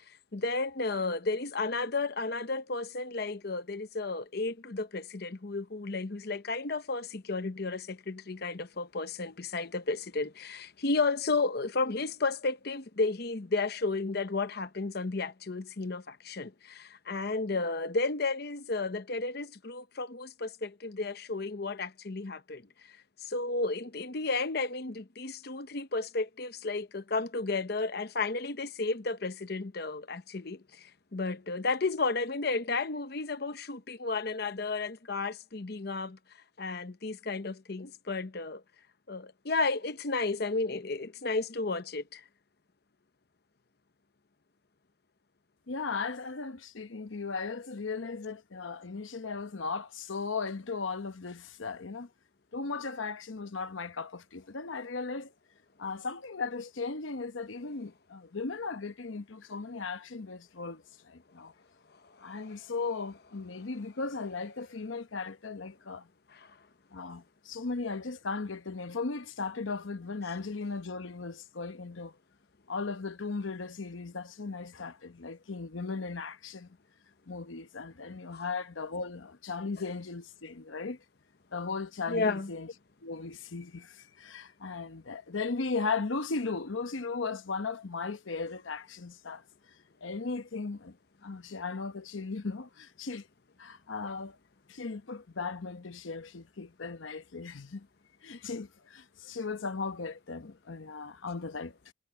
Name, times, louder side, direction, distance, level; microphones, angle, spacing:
voice 1, 0.3-22.6 23.2-36.2 36.6-38.6 39.1-42.2 62.3-62.6 66.3-66.5 70.3-70.4 78.3-78.4 82.1-82.5, left 3 dB, 55° left, 0.8 m, -33 dB
voice 2, 45.7-52.1 52.5-55.3 55.8-61.5 62.2-66.1 66.9-72.2 72.7-76.7 77.3-81.0 81.5-82.7 83.0-89.4 90.0-91.0 91.2-93.2 93.6-94.4 94.7-97.9 98.2-101.8, left 4 dB, 85° left, 0.9 m, -37 dB
head